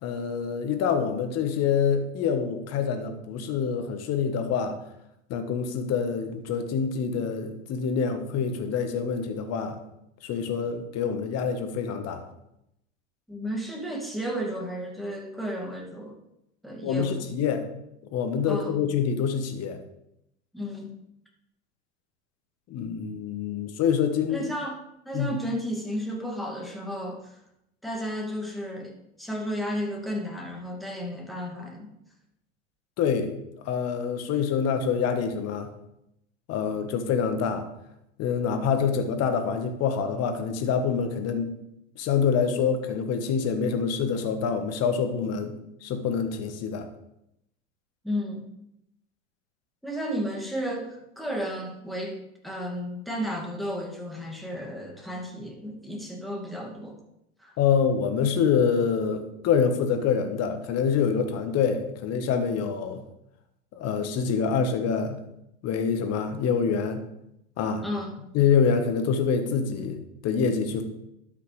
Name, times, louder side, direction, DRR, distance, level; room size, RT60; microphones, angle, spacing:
voice 1, 0.0-4.8 5.3-9.8 10.2-12.2 16.8-17.6 18.1-19.8 22.7-24.5 25.1-25.4 33.0-33.3 33.6-35.7 36.5-37.6 38.2-41.5 42.0-45.5 45.8-46.9 57.6-63.0 63.7-65.2 65.6-67.0 67.6-67.8 68.3-70.8, left 6 dB, 45° left, 7 dB, 1.4 m, -26 dB
voice 2, 13.3-16.2 16.6-17.3 18.5-18.8 20.5-21.0 24.3-24.8 25.1-27.4 27.8-31.9 48.0-48.5 49.8-57.0 57.4-57.6 67.8-68.2, equal, ahead, -1 dB, 2.2 m, -33 dB
12.0 x 5.8 x 3.3 m, 0.82 s
hypercardioid pair, 85°, 35 cm